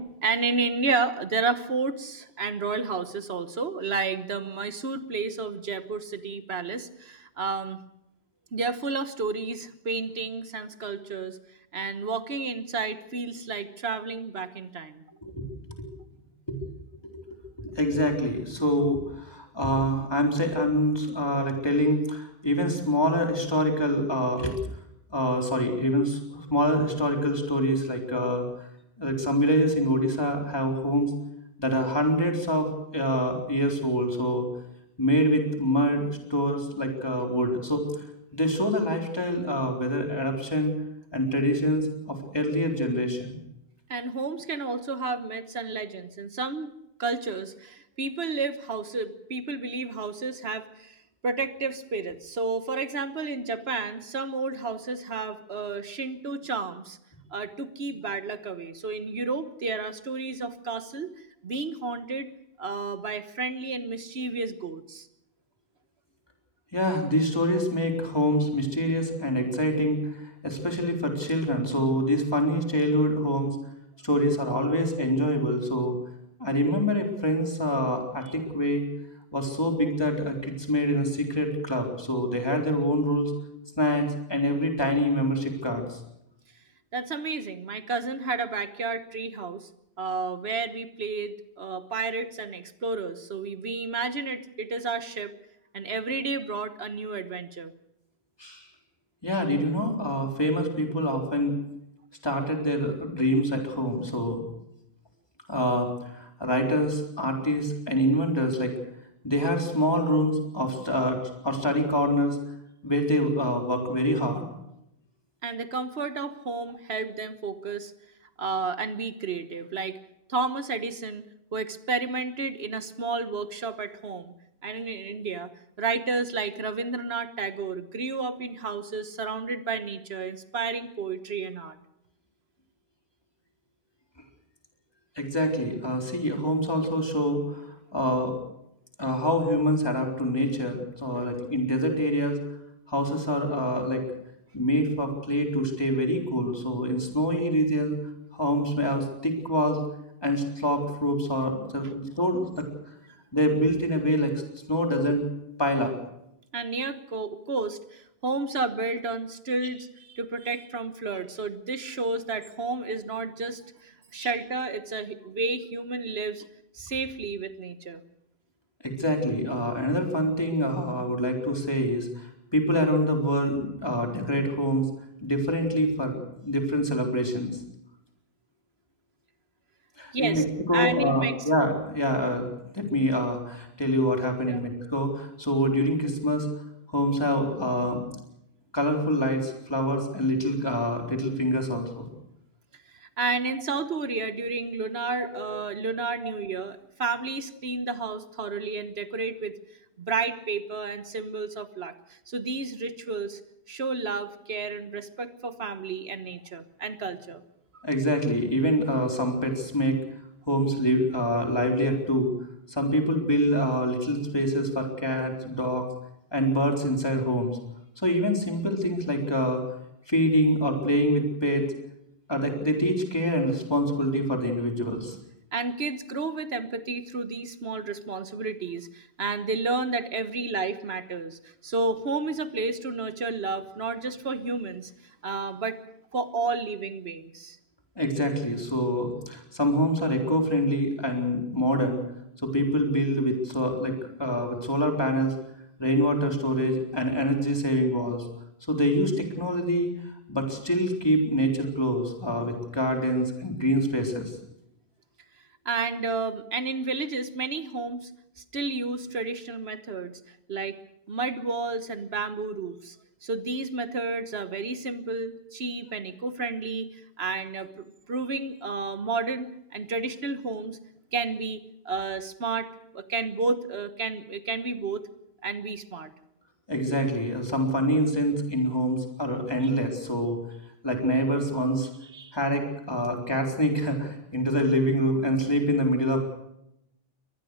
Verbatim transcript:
And in India, there are forts and royal houses also, like the Mysore place of Jaipur City Palace. Um, they are full of stories, paintings, and sculptures, and walking inside feels like traveling back in time. Exactly. So uh, I'm say I'm uh, like telling even smaller historical uh, uh, sorry even s- smaller historical stories like uh, like some villages in Odisha have homes that are hundreds of uh, years old. So made with mud, stores like uh, wood. So they show the lifestyle, uh, weather adaptation, and traditions of earlier generation. And homes can also have myths and legends. In some cultures, people live houses. People believe houses have protective spirits. So, for example, in Japan, some old houses have uh, Shinto charms uh, to keep bad luck away. So, in Europe, there are stories of castle being haunted uh, by friendly and mischievous ghosts. Yeah, these stories make homes mysterious and exciting, especially for children. So these funny childhood homes stories are always enjoyable. So I remember a friend's uh, attic way was so big that uh, kids made in a secret club. So they had their own rules, snacks, and every tiny membership cards. That's amazing. My cousin had a backyard tree house uh, where we played uh, pirates and explorers. So we, we imagine it, it is our ship, and every day brought a new adventure. Yeah, did you know uh, famous people often started their dreams at home? So uh, writers, artists, and inventors like they had small rooms of st- uh, or study corners where they uh, work very hard. And the comfort of home helped them focus uh, and be creative. Like Thomas Edison, who experimented in a small workshop at home. And in India, writers like Rabindranath Tagore grew up in houses surrounded by nature, inspiring poetry and art. Exactly. Uh, see, homes also show uh, uh, how humans adapt to nature. So, like in desert areas, houses are uh, like made for clay to stay very cool. So, in snowy regions, homes may have thick walls and sloped roofs, or so, so like, they're built in a way like snow doesn't pile up. And near co- coast, homes are built on stilts to protect from floods. So this shows that home is not just shelter; it's a hu- way human lives safely with nature. Exactly. Uh, another fun thing uh, I would like to say is people around the world uh, decorate homes differently for different celebrations. In Yes, Mexico, and in uh, Mexico, yeah, yeah. Uh, let me uh, tell you what happened in yeah. Mexico. So during Christmas, homes have uh, colorful lights, flowers, and little uh, little fingers also. And in South Korea, during lunar uh, lunar New Year, families clean the house thoroughly and decorate with bright paper and symbols of luck. So these rituals show love, care, and respect for family and nature and culture. Exactly. Even uh, some pets make homes live, uh, livelier too. Some people build uh, little spaces for cats, dogs, and birds inside homes. So even simple things like uh, feeding or playing with pets, uh, like they teach care and responsibility for the individuals. And kids grow with empathy through these small responsibilities, and they learn that every life matters. So, home is a place to nurture love, not just for humans, uh, but for all living beings. Exactly. So some homes are eco-friendly and modern. So people build with so like uh, with solar panels, rainwater storage, and energy-saving walls. So they use technology, but still keep nature close uh, with gardens and green spaces. And um, and in villages, many homes still use traditional methods like mud walls and bamboo roofs. So these methods are very simple, cheap, and eco-friendly, and uh, pr- proving uh, modern and traditional homes can be uh, smart, uh, can both uh, can can be both and be smart. Exactly. Uh, Some funny incidents in homes are endless. So, like neighbors once had a uh, cat sneak into the living room and sleep in the middle of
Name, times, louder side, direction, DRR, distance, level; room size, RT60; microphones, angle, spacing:
voice 1, 0.0-7.8 8.5-11.4 11.7-15.0 43.9-46.7 47.0-51.0 51.2-57.0 57.3-61.1 61.4-62.3 62.6-65.1 86.9-89.7 90.0-95.3 95.7-97.7 115.4-117.9 118.4-120.0 120.3-121.2 121.5-124.3 124.6-131.8 141.1-141.3 156.5-166.5 166.7-168.0 180.1-180.4 180.7-181.4 184.4-184.6 193.0-199.6 200.0-203.4 203.7-207.4 225.5-234.9 235.2-235.8 236.1-237.6 255.6-258.1 258.5-260.2 260.5-260.8 261.1-263.0 263.2-266.9 267.2-270.8 271.1-275.0 275.4-276.1 282.1-282.4, right 4 dB, 75° right, 11 dB, 1.5 m, -31 dB
voice 2, 17.6-24.6 25.1-28.5 29.0-31.1 31.6-34.5 35.0-37.8 38.3-40.8 41.1-43.4 66.7-73.6 74.0-76.0 76.4-78.8 79.3-83.3 83.8-86.0 98.4-98.6 99.2-101.5 102.2-104.4 105.5-105.9 106.2-108.7 109.2-112.4 112.8-114.5 135.2-137.6 137.9-138.4 139.0-142.4 142.9-144.0 144.5-148.0 148.3-149.8 150.2-152.7 153.3-154.4 154.7-155.2 155.6-155.9 164.2-164.3 168.8-172.1 172.5-174.9 175.2-177.6 180.0-182.5 182.7-186.5 186.9-188.0 188.7-192.1 195.2-195.4 207.8-210.0 210.5-212.3 212.7-215.9 216.3-217.6 218.0-219.6 220.1-221.7 222.3-225.2 238.0-242.0 242.4-245.3 245.8-248.2 248.7-249.9 250.3-254.3 276.7-280.4 280.8-281.9 282.3-286.2, equal, 25° left, 2 dB, 3.9 m, -25 dB
24.0 x 19.5 x 6.5 m, 0.81 s
omnidirectional pair, 1.1 m